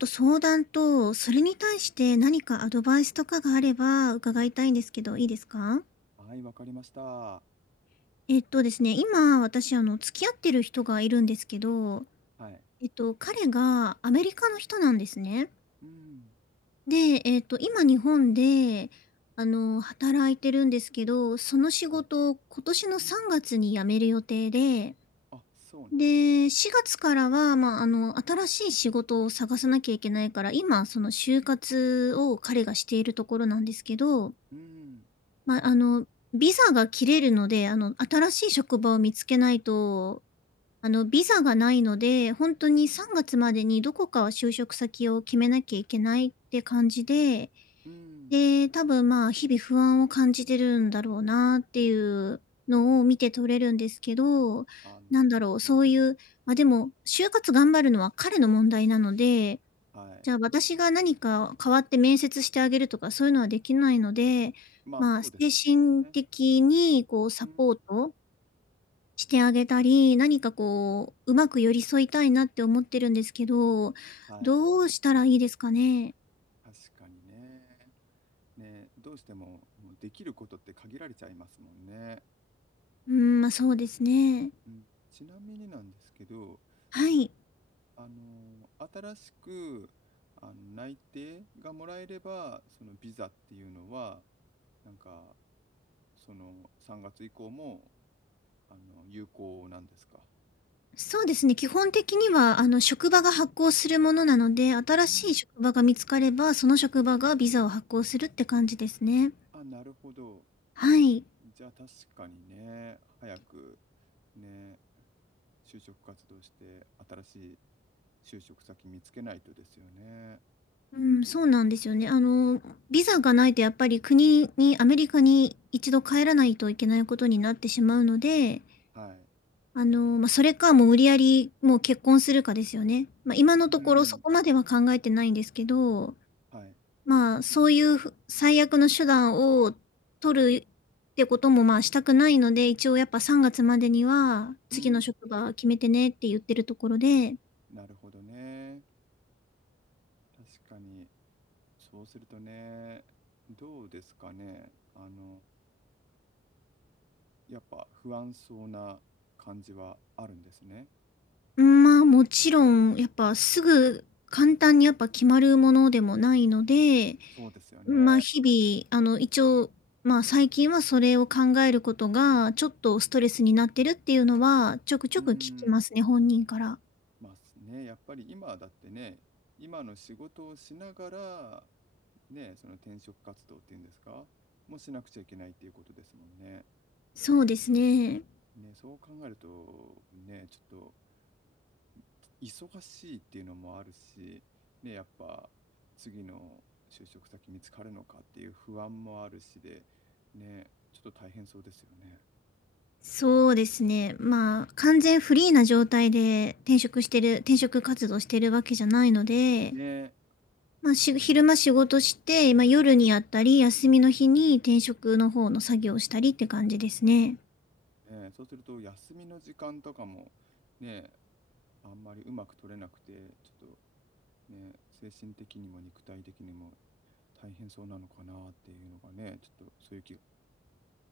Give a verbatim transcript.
と相談と、それに対して何かアドバイスとかがあれば伺いたいんですけど、いいですか？はい、わかりました。えっとですね、今私あの付き合ってる人がいるんですけど、はい。えっと彼がアメリカの人なんですね。うん。で、えっと今日本であの働いてるんですけど、その仕はい。事を今年のさんがつに辞める予定で、あ、そうなんですね。で、しがつからは、まあ、あの新しい仕事を探さなきゃいけないから、今その就活を彼がしているところなんですけど、うん。ま、あのビザが切れるので、あの新しい職場を見つけないと、あのビザがないので、ほんとにさんがつまでにどこかは就職先を決めなきゃいけないって感じで、うん。で、多分まあ日々不安を感じてるんだろうなっていうのを見て取れるんですけど、あ、ななんだろう、るほど。そういう、ま、でも就活頑張るのは彼の問題なので、はい。じゃあ私が何か代わって面接してあげるとかそういうのはできないので、まあ、まあ、精そうですよ神ね。的にこうサうん。ポートしてあげたり、何かこう、うまく寄り添いたいなって思ってるんですけど、はい。どうしたらいいですかね？確かにね。ね、どうしても、もうできることって限られちゃいますもんね。うーん、ま、そうですね。うん。ちなみになんですけど、はい。あの、新しく、あの、内定がもらえれば、そのビザっていうのは、なんか、そのさんがつ以降も、あの、有効なんですか？そうですね、基本的にはあの職場が発行するものなので、新しいうん。職場が見つかれば、その職場がビザを発行するって感じですね。あ、なるほど。はい。じゃあ確かにね、早くね、就職活動して新しい就職先見つけないとですよね。うん、そうなんですよね。あの、ビザがないとやっぱり国にアメリカに一度帰らないといけないことになってしまうので、はい。あの、ま、それかもう無理やりもう結婚するかですよね。ま、今のところそうん。こまでは考えてないんですけど、はい。まあ、そういうふ最悪の手段を取るってことも、まあ、したくないので、一応やっぱさんがつまでには次のうん。職場決めてねって言ってるところで、なるほどね。確かに、そうするとね、どうですかね。あの、やっぱ不安そうな感じはあるんですね。うん、まあ、もちろんやっぱすぐ簡単にやっぱ決まるものでもないので、そうですよま、ね。日々あの、一応、ま、最近はそれを考えることがちょっとストレスになってるっていうのはちょくちうょく聞きん。ますね、本人から。ますね。やっぱり今だってね、今の仕事をしながら、ね、その転職活動っていうんですか、もしなくちゃいけないっていうことですもんね。そうですね。ね、そう考えると、ね、ちょっと忙しいっていうのもあるし、ね、やっぱ次の就職先見つかるのかっていう不安もあるしで、ね、ちょっと大変そうですよね。そうですね。まあ、完全フリーな状態で転職してる転職活動してるわけじゃないので、ね、まあ、し昼間仕事して、ま、夜にやったり、休みの日に転職の方の作業をしたりって感じですね。ね、そうすると休みの時間とかもね、あんまりうまく取れなくて、ちょっとね、精神的にも肉体的にも大変そうなのかなっていうのがね、ちょっとそういう気が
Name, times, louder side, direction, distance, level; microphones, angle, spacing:
voice 1, 0.0-5.8 8.3-12.0 13.0-15.5 16.9-18.9 19.4-22.4 22.7-24.9 25.9-34.3 35.5-36.0 36.3-40.2 40.8-47.5 48.3-52.4 52.7-54.8 55.1-56.2 56.5-59.6 60.3-64.5 65.0-68.1 69.3-74.2 74.4-76.1 83.1-84.5 86.9-87.3 101.0-109.3 110.8-111.2 120.9-128.6 129.8-136.1 137.1-139.7 140.2-140.6 141.2-144.5 144.8-147.4 161.6-164.0 164.3-167.2 167.9-169.7 170.0-176.8 187.2-188.2 203.1-209.8 210.8-217.4, left 5 dB, 50° left, 0.4 m, -23 dB
voice 2, 6.2-7.4 12.4-12.6 15.8-16.3 21.9-22.0 25.3-26.0 34.5-35.0 47.8-48.3 54.8-55.1 55.6-55.7 59.9-60.3 64.9-65.4 66.0-66.1 67.4-67.6 74.3-74.5 76.6-77.9 78.6-82.2 84.7-84.9 85.1-86.9 88.0-89.9 90.4-94.2 94.8-95.3 96.2-97.9 98.7-100.3 105.0-105.4 109.5-110.4 111.4-113.8 114.3-114.8 115.6-117.6 118.2-120.4 128.9-129.3 133.7-134.2 136.5-136.8 144.7-145.0 145.3-145.4 147.7-148.8 150.4-151.1 151.8-153.0 153.5-155.4 157.5-159.0 159.4-160.9 167.3-168.2 175.1-175.8 177.2-179.2 179.6-181.7 182.3-184.3 184.7-186.6 188.5-190.9 192.4-194.4 194.8-195.5 196.0-196.6 196.9-199.8 200.3-200.7 201.0-202.2 204.8-204.9 209.7-210.1 211.2-211.3 218.0-220.3 220.8-221.1 221.8-223.8 224.5-226.7 227.3-230.2, right 2 dB, 40° right, 2.8 m, -46 dB
head